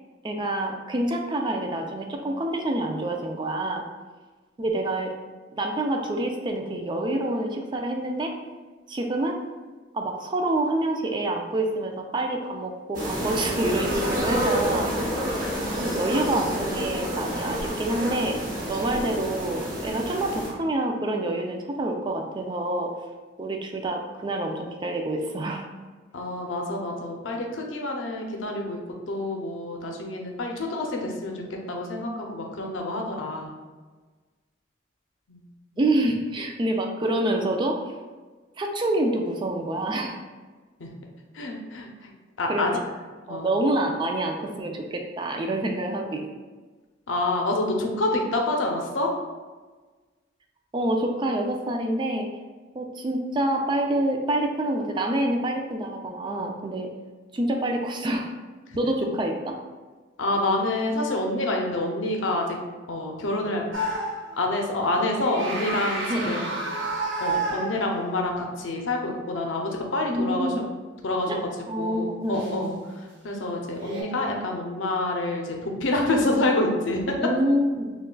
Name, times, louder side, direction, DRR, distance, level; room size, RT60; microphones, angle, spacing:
voice 1, 0.2-3.8 4.6-5.1 5.5-8.3 8.9-9.4 9.9-15.2 15.7-18.4 18.7-22.9 23.4-25.6 35.8-37.9 38.6-40.2 42.5-42.8 43.3-46.2 50.7-52.3 52.8-56.9 57.3-58.3 58.8-59.6 63.4-63.6 66.1-66.5 70.1-70.7 71.3-71.4 71.7-72.7 77.2-77.9, right 1 dB, 25° right, 2 dB, 0.3 m, -27 dB
sound 1, 12.9-20.5, equal, 45° right, 0.9 m, -29 dB
voice 2, 26.1-28.8 29.1-33.5 35.3-35.4 35.7-35.9 40.8-40.9 41.3-42.1 42.4-42.7 43.3-43.6 47.1-49.1 60.2-62.6 62.9-63.6 64.3-66.6 67.2-70.5 71.0-71.4 71.8-72.8 73.2-77.1, left 2 dB, 80° left, 1 dB, 0.6 m, -27 dB
sound 2, 63.7-64.4 65.1-68.2 72.3-72.5 73.7-74.0, right 1 dB, 75° right, 1.1 m, -30 dB
5.6 x 2.3 x 2.2 m, 1.3 s
head